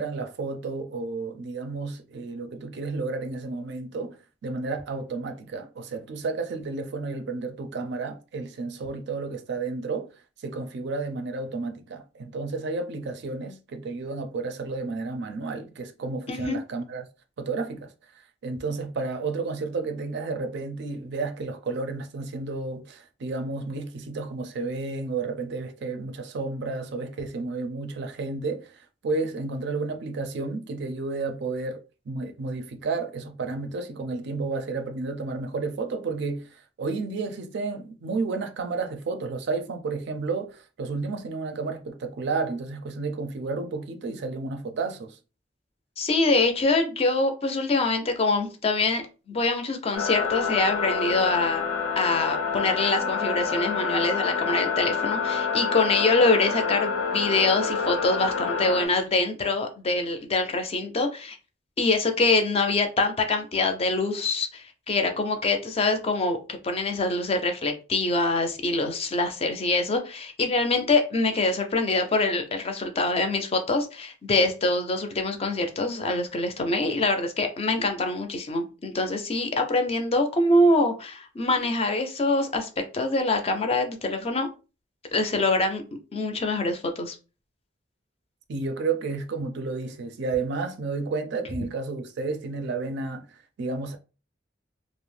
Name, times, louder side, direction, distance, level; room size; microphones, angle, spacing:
voice 1, 0.0-10.1 10.4-17.1 17.4-17.9 18.4-45.2 88.5-94.0, right 3 dB, 60° right, 0.4 m, -31 dB
voice 2, 46.0-49.0 49.3-51.6 52.0-61.4 61.8-84.5 85.1-85.8 86.1-87.2, left 2 dB, 30° left, 0.4 m, -24 dB
sound 1, 49.9-58.9, left 5 dB, 90° left, 0.6 m, -27 dB
2.4 x 2.0 x 3.1 m
head